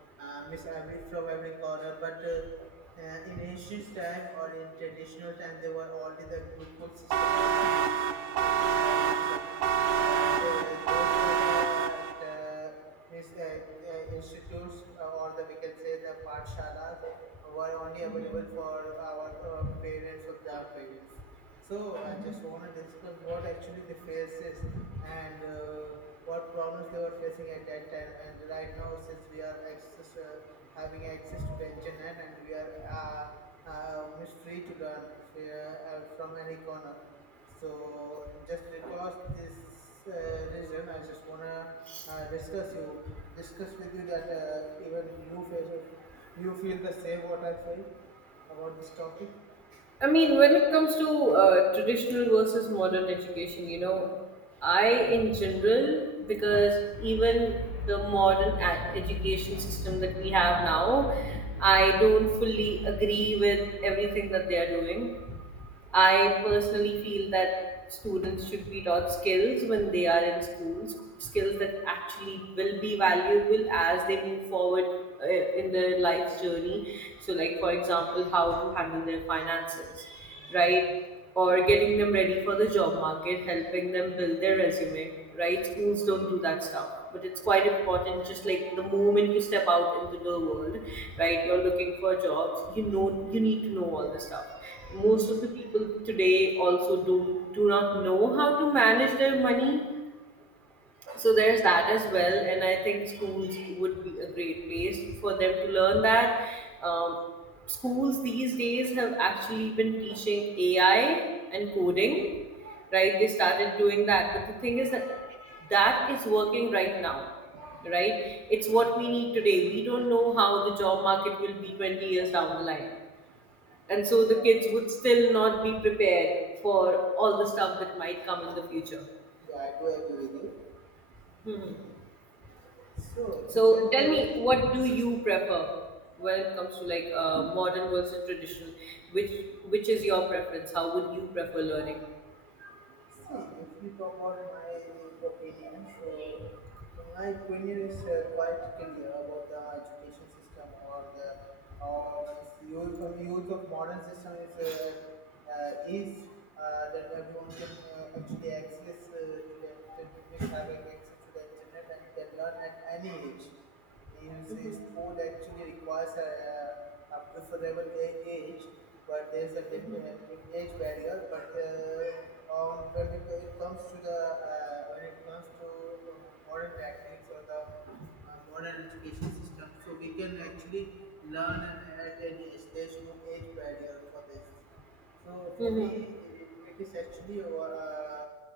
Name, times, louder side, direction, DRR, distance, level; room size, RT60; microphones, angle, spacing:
voice 1, 0.2-2.7 3.0-9.6 9.9-12.8 13.1-21.1 21.7-24.6 25.0-26.0 26.3-30.4 30.8-33.3 33.7-37.0 37.6-39.5 40.1-41.7 42.1-43.0 43.4-45.8 46.4-47.9 48.5-49.3 56.5-56.7 58.1-58.3 59.5-59.7 60.2-60.3 68.2-68.5 78.0-78.7 79.3-79.5 80.0-80.7 83.5-83.7 85.5-85.7 86.1-86.3 88.2-89.2 92.1-92.3 94.0-95.3 95.6-95.7 97.2-97.6 101.1-101.3 103.2-103.8 110.1-110.2 110.8-110.9 112.5-113.1 114.6-115.7 116.2-116.8 117.4-118.0 118.7-120.1 121.7-121.8 122.2-122.4 124.3-124.5 126.8-126.9 127.7-127.8 128.4-128.7 129.4-130.5 131.6-132.0 132.8-134.2 136.2-136.4 137.4-137.6 141.5-141.9 142.6-146.6 147.0-150.3 150.6-151.3 151.8-155.0 155.5-156.1 156.6-160.9 161.3-161.5 161.7-163.5 164.1-166.8 167.1-168.5 169.1-172.2 172.5-180.9 181.2-184.4 185.2-188.3, right 3 dB, 45° right, 1 dB, 3.7 m, -39 dB
sound 1, 7.1-12.4, right 8 dB, 85° right, 1.8 m, -27 dB
voice 2, 18.0-18.4 19.6-19.7 22.0-22.3 50.0-54.1 54.6-57.5 57.9-65.1 65.9-67.5 68.0-70.9 71.2-74.8 75.2-79.6 80.5-80.8 81.3-85.1 85.3-86.9 87.1-99.8 101.2-105.0 105.2-107.1 107.8-111.2 111.5-112.3 112.9-115.0 115.7-117.2 117.8-122.8 123.9-126.4 126.6-129.0 131.4-131.7 133.5-135.7 136.2-139.3 139.6-141.9 164.5-164.8 169.9-170.0 185.6-185.9, right 2 dB, ahead, 2 dB, 2.6 m, -26 dB
sound 2, 56.9-66.9, left 1 dB, 50° left, 9.8 m, -37 dB
26.5 x 23.5 x 6.6 m, 1.1 s
omnidirectional pair, 5.3 m